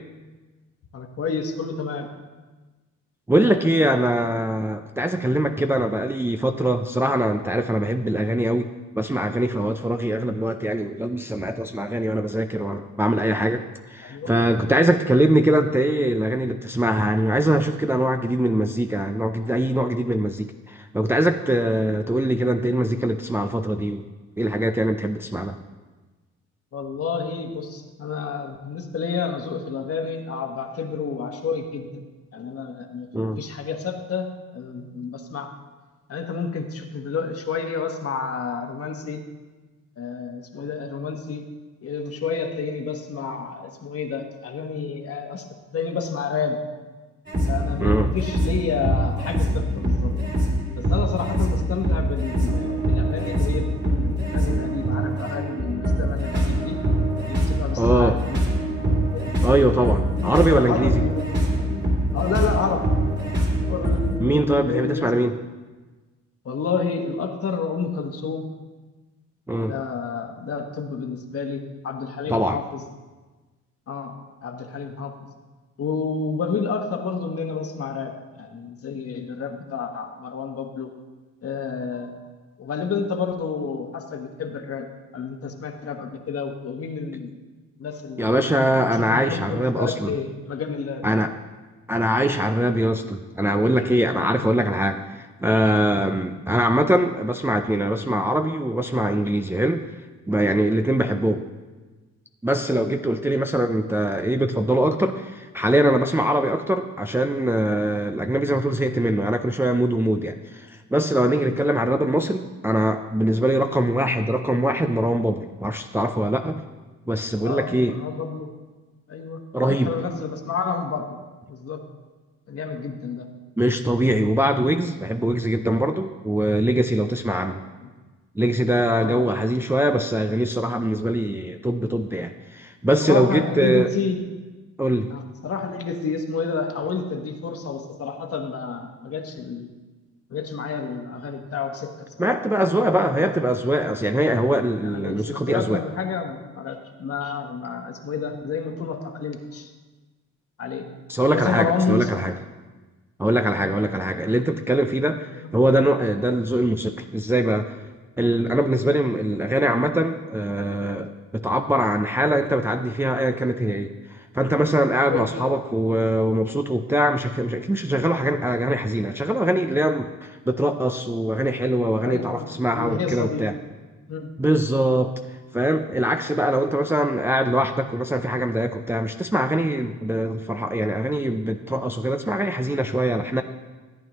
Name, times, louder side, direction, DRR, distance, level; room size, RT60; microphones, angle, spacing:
voice 1, 0.9-2.1 14.0-14.3 26.7-31.9 32.3-33.1 33.4-35.5 36.1-39.2 40.0-41.5 41.8-45.5 45.7-46.6 47.5-50.1 50.8-56.8 57.3-58.4 59.1-59.5 59.8-61.5 62.1-62.9 63.7-65.1 66.4-68.5 69.7-72.8 73.9-75.3 75.8-78.1 78.4-80.9 81.4-82.2 82.6-84.9 85.1-87.3 87.8-88.5 88.9-91.2 94.4-94.5 100.9-101.1 102.8-102.9 111.5-111.6 117.4-118.5 119.1-121.2 121.5-121.8 122.5-123.3 127.4-127.5 129.0-129.2 133.0-134.2 135.1-139.7 140.3-142.4 143.1-143.3 144.8-149.7 150.6-150.9 151.3-152.2 153.6-153.7 155.3-155.5 158.8-158.9 165.1-165.5 172.0-173.4 174.1-174.3, left 5 dB, 50° left, 5 dB, 1.2 m, -29 dB
voice 2, 3.3-8.7 9.0-24.0 24.4-25.6 33.1-33.4 47.8-48.1 57.8-58.2 59.4-61.0 64.2-65.3 69.5-69.8 72.3-72.6 88.2-90.1 91.0-91.3 91.9-99.8 100.3-101.4 102.4-116.6 117.1-118.0 119.5-119.9 123.6-127.6 128.4-133.9 134.8-135.1 142.2-145.8 151.1-152.3 153.2-157.7 158.2-173.5 174.4-175.1 175.5-183.4, right 1 dB, 10° right, 5 dB, 0.4 m, -22 dB
sound 1, 47.3-64.2, right 1 dB, 35° right, 2.9 m, -23 dB
14.0 x 9.0 x 3.0 m, 1.2 s
cardioid pair, 90°, 30 cm